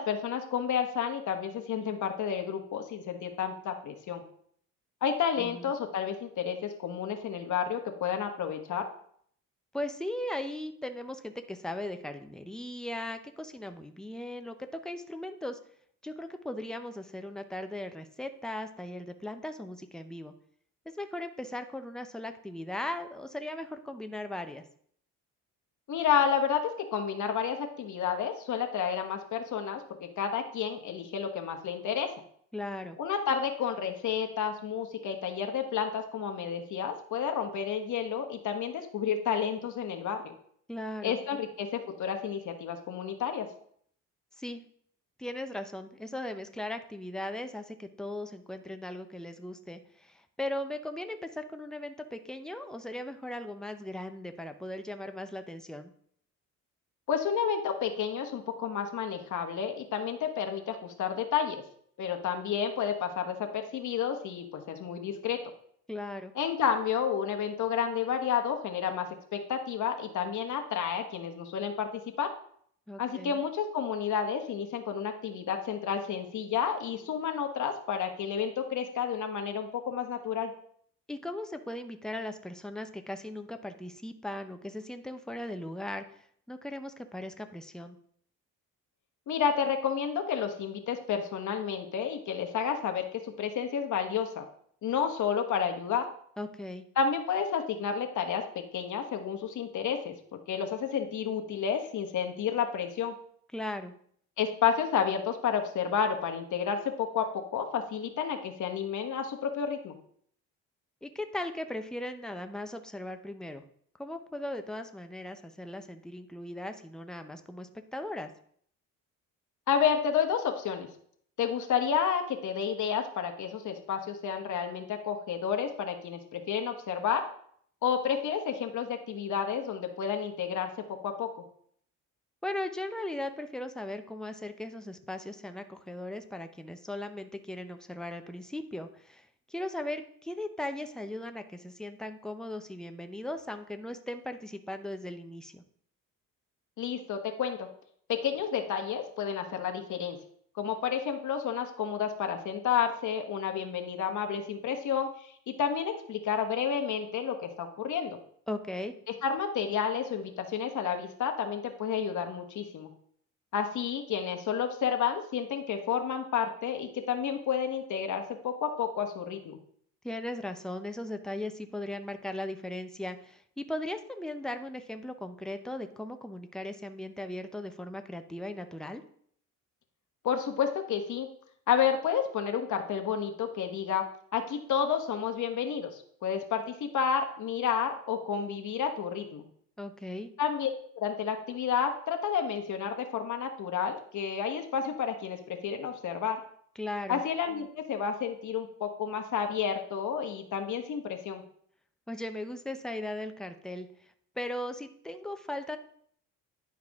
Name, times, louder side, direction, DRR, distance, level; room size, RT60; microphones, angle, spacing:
voice 1, 0.0-4.2 5.0-8.9 25.9-32.1 33.0-40.3 41.0-43.5 57.1-61.6 62.0-65.4 66.3-72.3 73.0-80.5 89.3-94.4 94.8-96.1 97.0-103.1 104.4-110.0 119.7-120.9 121.4-127.2 127.8-130.7 131.0-131.3 146.8-147.7 148.1-150.2 150.6-158.2 159.2-162.9 163.5-169.6 180.2-181.3 181.7-189.4 190.4-196.4 197.1-201.4, left 7 dB, 60° left, 4 dB, 1.2 m, -31 dB
voice 2, 9.7-15.6 16.0-20.3 20.9-24.6 32.5-33.0 40.7-41.2 44.4-44.6 45.2-55.9 65.9-66.3 72.9-73.4 81.1-86.2 86.5-88.0 96.4-96.9 103.5-103.9 111.0-113.6 114.0-118.3 132.4-145.6 158.5-158.9 170.0-179.0 189.8-190.3 196.8-197.2 202.1-203.9 204.4-205.8, left 1 dB, ahead, 6 dB, 0.7 m, -38 dB
10.5 x 4.7 x 3.5 m, 0.62 s
cardioid pair, 100°, 34 cm